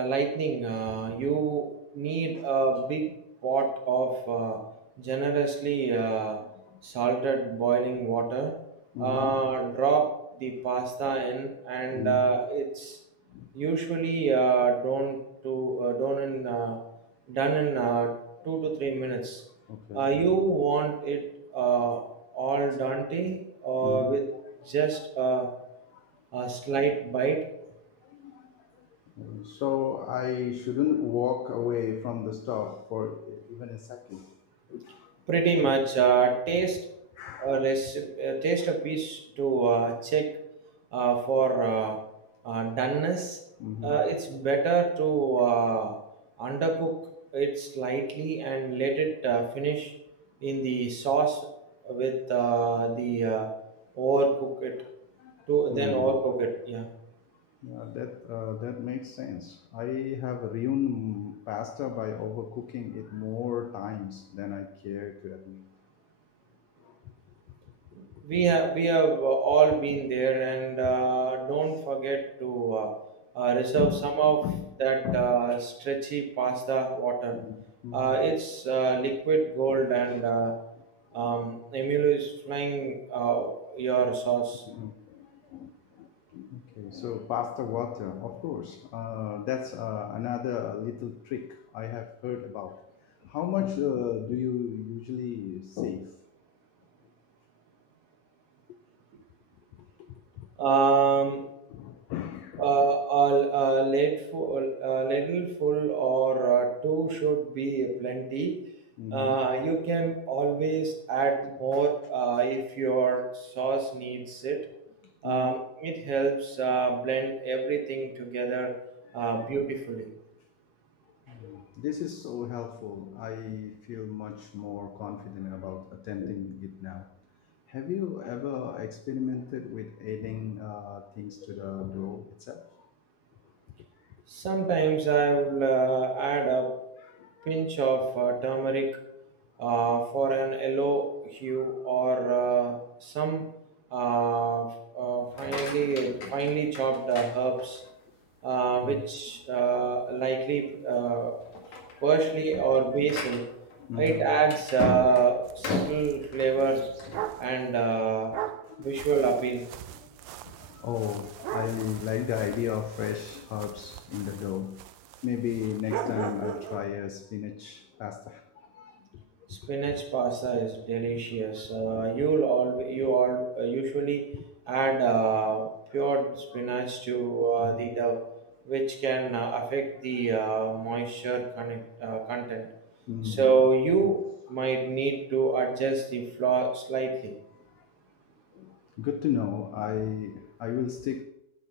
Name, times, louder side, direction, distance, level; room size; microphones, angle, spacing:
voice 1, 0.0-3.0 3.4-4.6 5.0-6.4 6.8-8.5 9.0-10.1 10.4-13.0 13.5-15.2 15.4-16.8 17.3-18.1 18.4-19.4 19.9-21.2 21.5-22.0 22.3-24.2 24.6-25.5 26.3-27.4 35.3-36.8 37.4-40.3 40.9-42.0 42.4-43.4 43.8-45.9 46.4-46.9 47.3-49.9 50.4-51.4 51.8-53.5 53.9-54.7 55.5-56.9 68.0-72.9 73.3-74.4 74.8-77.4 77.9-80.5 81.1-84.6 100.6-101.4 102.6-108.5 109.1-114.6 115.2-118.7 119.1-120.1 134.3-136.7 137.5-138.9 139.6-143.4 143.9-144.7 144.9-147.8 148.4-151.3 152.0-153.4 154.0-156.8 157.4-158.3 158.8-159.6 169.5-174.2 174.7-175.7 175.9-178.2 178.7-182.7 183.2-184.2 184.5-187.3, right 5 dB, 60° right, 1.7 m, -26 dB
voice 2, 8.9-9.4 11.9-12.3 13.3-13.5 18.4-18.5 19.7-20.1 23.8-24.2 24.7-25.1 25.9-26.1 26.9-27.0 28.0-28.9 29.2-34.4 34.7-35.1 37.2-37.7 43.6-44.0 55.2-56.2 57.6-65.7 66.8-67.0 70.8-71.0 73.8-74.0 74.4-74.7 75.0-75.3 77.3-78.2 80.0-80.2 81.1-81.3 83.4-83.5 84.7-92.8 93.2-96.1 100.4-100.5 101.7-102.7 109.0-109.4 111.7-111.8 115.2-115.6 119.1-119.3 121.3-127.1 127.7-132.7 137.1-137.5 141.5-141.7 146.0-146.3 148.8-149.0 152.0-152.3 153.8-154.3 155.7-156.0 156.5-156.6 157.2-157.4 158.6-159.1 159.9-160.2 160.4-164.8 165.2-169.2 169.5-169.6 171.1-171.2 171.6-171.7 174.3-174.4 176.5-176.8 177.6-177.8 179.5-179.7 180.1-180.2 183.1-183.5 185.5-185.6 188.5-191.2, left 10 dB, 90° left, 1.5 m, -34 dB
sound 1, 145.2-148.0 148.5-149.0 149.4-149.5 149.9-150.1 150.8-151.1 151.4-157.3, left 2 dB, 65° left, 3.3 m, -35 dB
sound 2, 155.5-157.6 158.3-166.9, right 13 dB, 80° right, 1.9 m, -39 dB
9.9 x 8.2 x 5.7 m
omnidirectional pair, 3.6 m